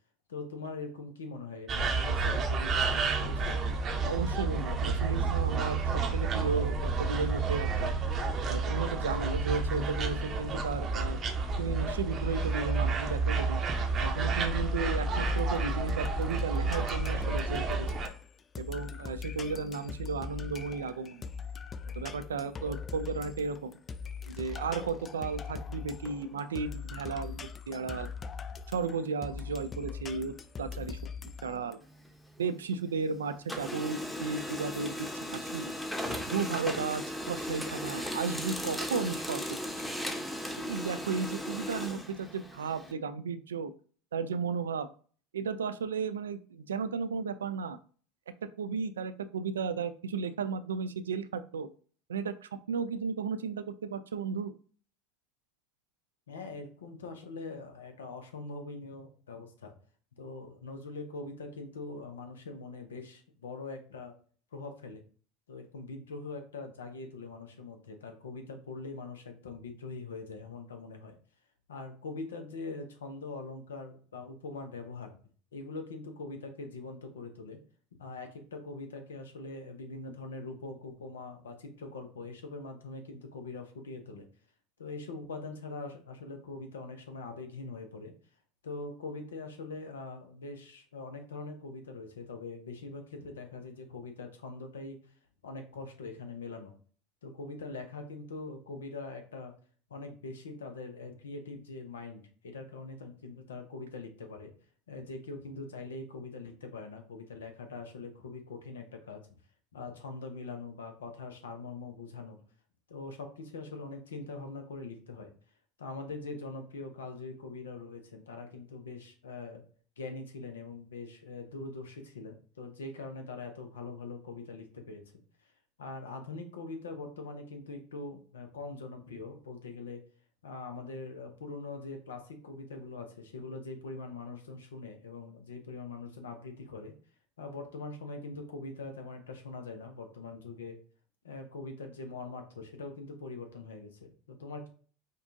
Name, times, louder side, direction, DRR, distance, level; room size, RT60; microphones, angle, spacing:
voice 1, 0.3-3.6 56.3-59.7 60.2-64.1 64.5-65.0 65.5-71.2 71.7-75.2 75.5-77.6 78.0-84.3 84.8-88.1 88.6-95.0 95.4-96.7 97.2-99.5 99.9-104.5 104.9-109.2 109.7-112.4 112.9-115.3 115.8-119.6 120.0-125.2 125.8-130.0 130.4-137.0 137.4-140.8 141.2-144.7, left 3 dB, 85° left, 5 dB, 0.8 m, -42 dB
sound 1, 1.7-18.1, right 3 dB, 40° right, 0.7 m, -30 dB
voice 2, 4.1-7.9 8.5-11.2 11.6-13.6 14.0-17.9 18.6-21.3 22.0-23.8 24.3-28.1 28.7-30.3 30.6-31.0 31.4-31.8 32.4-34.9 35.3-35.7 36.3-39.7 40.7-43.7 44.1-44.9 45.3-47.8 48.6-51.7 52.1-54.5, right 5 dB, 85° right, 12 dB, 0.3 m, -34 dB
sound 2, 15.2-31.8, left 5 dB, 35° left, 0.4 m, -41 dB
Printer, 31.8-33.1 33.4-42.9, left 1 dB, 5° left, 0.8 m, -37 dB
5.2 x 2.4 x 2.6 m, 0.42 s
hypercardioid pair, 75°, 0 cm